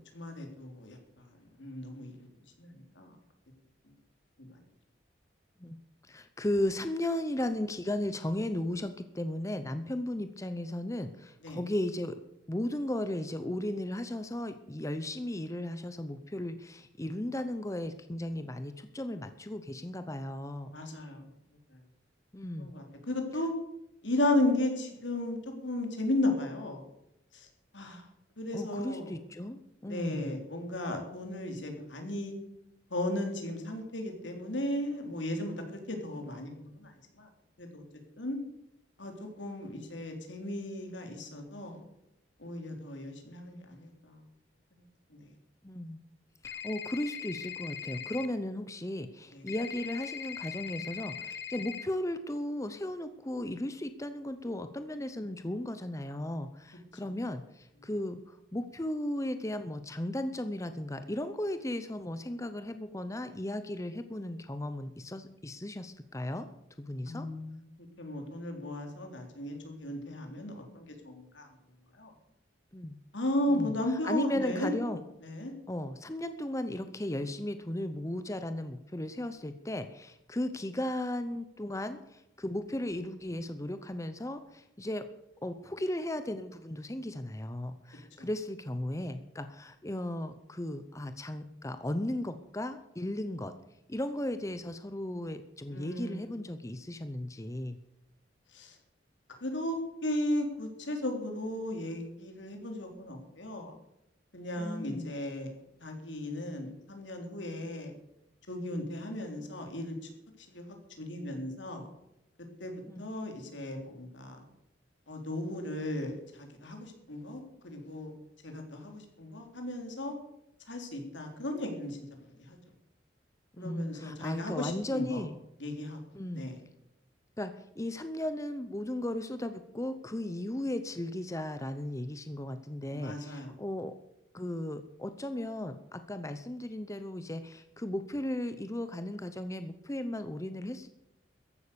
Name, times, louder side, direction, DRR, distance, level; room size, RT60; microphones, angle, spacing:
voice 1, 0.1-1.0 1.6-2.2 2.6-3.1 4.5-4.6 11.4-11.6 20.7-21.2 22.6-23.5 24.0-26.8 27.3-27.5 27.7-28.0 28.4-29.1 29.9-32.3 32.9-35.5 35.9-37.3 37.6-37.8 38.2-38.4 39.0-41.8 42.4-44.2 44.7-44.8 45.1-45.2 49.3-49.5 67.0-67.7 68.0-71.5 71.9-72.1 73.1-74.7 75.2-75.5 88.2-88.3 95.7-96.3 98.5-98.8 99.4-103.7 104.3-105.5 105.8-107.9 108.5-109.9 110.5-110.6 111.0-111.9 112.6-114.4 115.1-118.1 118.4-120.1 120.7-122.0 122.4-122.6 123.6-125.2 125.6-126.0 126.3-126.6 132.9-133.5, left 1 dB, 85° left, 3 dB, 3.5 m, -35 dB
voice 2, 6.1-12.2 12.5-20.8 22.3-22.7 28.5-30.3 45.6-46.0 46.4-66.5 66.8-67.3 72.7-73.0 73.5-75.0 75.7-85.1 85.4-93.5 93.9-97.8 104.6-105.1 112.9-113.1 123.6-125.4 126.1-126.5 127.4-133.9 134.3-140.9, left 1 dB, 15° left, 10 dB, 0.7 m, -36 dB
sound 1, 46.4-48.3 49.5-51.8, left 8 dB, 65° left, 1.1 m, -40 dB
14.5 x 11.0 x 6.9 m, 0.83 s
head